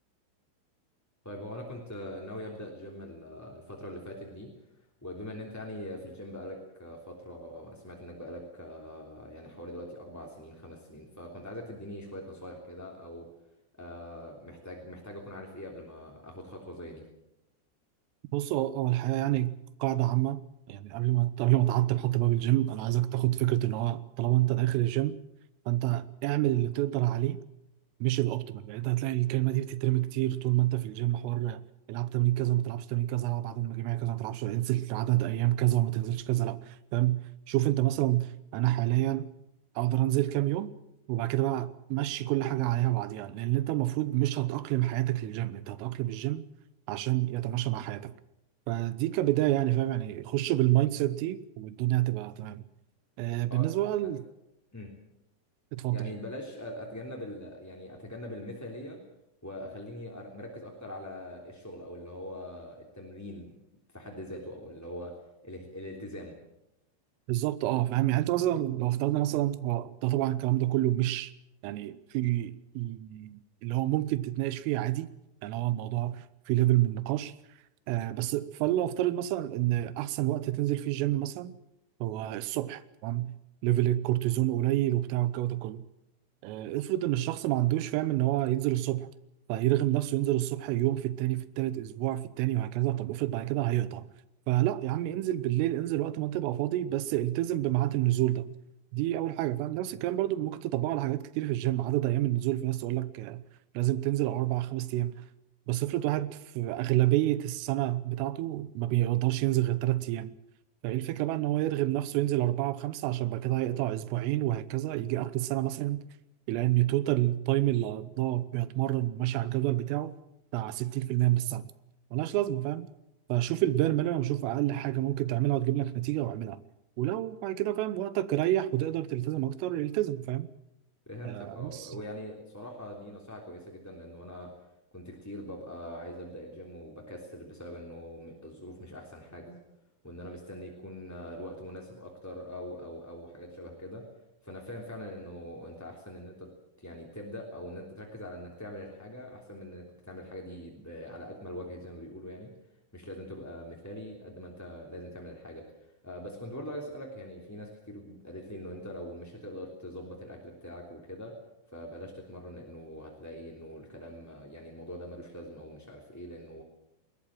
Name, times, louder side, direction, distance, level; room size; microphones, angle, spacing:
voice 1, 1.2-4.5 5.0-13.3 13.8-17.1 53.5-53.7 54.0-54.1 54.7-54.9 55.9-59.0 59.4-63.6 63.9-65.1 65.4-66.3 131.1-134.5 134.9-139.6 140.0-144.1 144.4-146.5 146.8-152.5 152.9-161.3 161.7-166.6, equal, 5° left, 1.9 m, -42 dB
voice 2, 18.3-25.2 25.7-27.4 28.0-31.6 31.9-39.3 39.8-40.7 41.1-46.4 46.9-48.1 48.7-52.6 53.2-54.2 55.7-56.1 67.3-71.3 71.6-75.1 75.4-77.3 77.9-81.5 82.0-83.3 83.6-85.9 86.4-89.1 89.5-94.1 94.5-98.5 98.9-103.4 103.8-105.2 105.7-110.3 110.8-116.1 116.5-120.2 120.5-121.7 122.1-122.9 123.3-126.6 127.0-130.5 131.3-131.9, right 15 dB, 85° right, 3.5 m, -28 dB
21.0 x 19.0 x 7.6 m
omnidirectional pair, 5.8 m